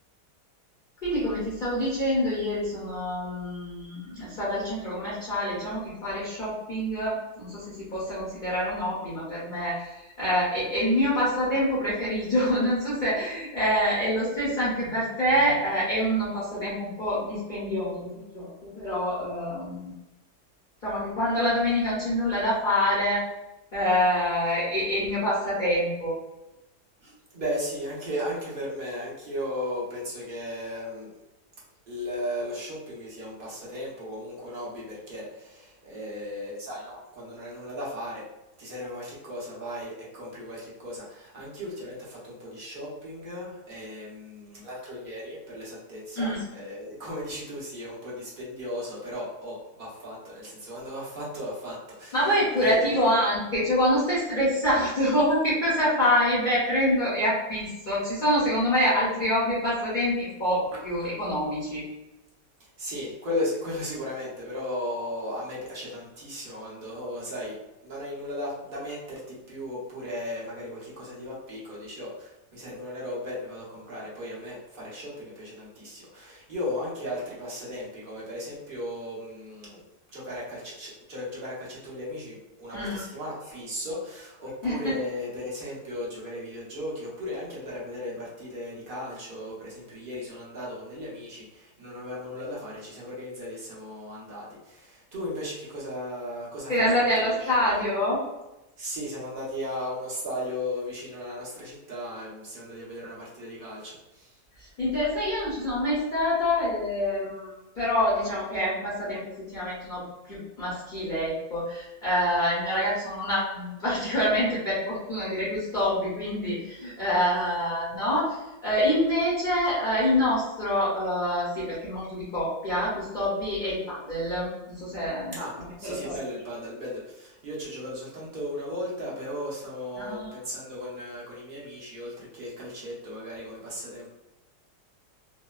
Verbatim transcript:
Quindi, come ti stavo dicendo, ieri sono mm, stata al centro commerciale. Diciamo che fare shopping, non so se si possa considerare un hobby, ma per me eh, è, è il mio passatempo preferito. Non so se eh, è lo stesso anche per te. Eh, è un passatempo un po' dispendioso purtroppo, però ehm, diciamo che quando la domenica non c'è nulla da fare, eh, è, è il mio passatempo. Beh sì, anche, anche per me, anch'io penso che mm, il- lo shopping sia un passatempo, comunque un hobby perché, eh, sai no, quando non hai nulla da fare, ti serve qualche cosa, vai e compri qualche cosa. Anch'io ultimamente ho fatto un po' di shopping, ehm, l'altro ieri per l'esattezza, Mm. eh, come dici tu sì, è un po' dispendioso, però oh, va fatto, nel senso quando va fatto va fatto. Ma poi è curativo E anche, cioè quando stai stressato, che cosa fai? Beh, prendo e acquisto. Ci sono secondo me altri hobby e passatempi un po' più economici. sì, quello, quello sicuramente, però a me piace tantissimo quando, sai, non hai nulla da, da metterti più oppure magari qualche cosa ti va a picco, dici oh, mi servono le robe, le vado a comprare, poi a me fare shopping mi piace tantissimo. Io ho anche altri passatempi come per esempio mh, giocare a calcio, cioè, giocare a calcetto con gli amici una volta a Mm. settimana fisso, oppure per esempio giocare ai videogiochi, oppure anche andare a vedere le partite di calcio, per esempio ieri sono andato con degli amici, non avevamo nulla da fare, ci siamo organizzati e siamo andati. Tu invece che cosa, cosa Siete fai andati allo quando... stadio? Sì, siamo andati a uno stadio vicino alla nostra città e siamo andati a vedere una partita di calcio. Interessante, io non ci sono mai stata, ehm, però diciamo che è un passatempo effettivamente no, più maschile, ecco. Eh, il mio ragazzo non ha particolarmente per fortuna direi questo hobby, quindi eh, no. Eh, invece eh, il nostro, eh, sì perché è molto di coppia, questo hobby è il padel, non so se Ah, anche te sì, lo sì, bello il so. padel, bello. Io ci ho giocato soltanto una volta, però stavo Ah. pensando con, con i miei amici, oltre che il calcetto, magari come passatempo.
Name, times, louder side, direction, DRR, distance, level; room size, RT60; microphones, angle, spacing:
voice 1, 1.0-19.9 20.8-23.2 23.7-26.1 46.2-46.4 52.1-61.8 82.7-83.0 84.6-84.9 96.7-98.2 104.8-109.2 109.5-124.5 124.8-125.4 125.8-126.2 130.0-130.3, equal, 45° left, -9 dB, 0.7 m, -26 dB
voice 2, 27.0-31.1 31.9-38.2 38.6-52.3 52.6-53.1 62.6-67.6 67.8-79.8 80.1-97.5 98.8-104.4 125.3-134.1, left 1 dB, 50° right, -6 dB, 0.6 m, -36 dB
2.8 x 2.1 x 2.2 m, 0.97 s
omnidirectional pair, 1.8 m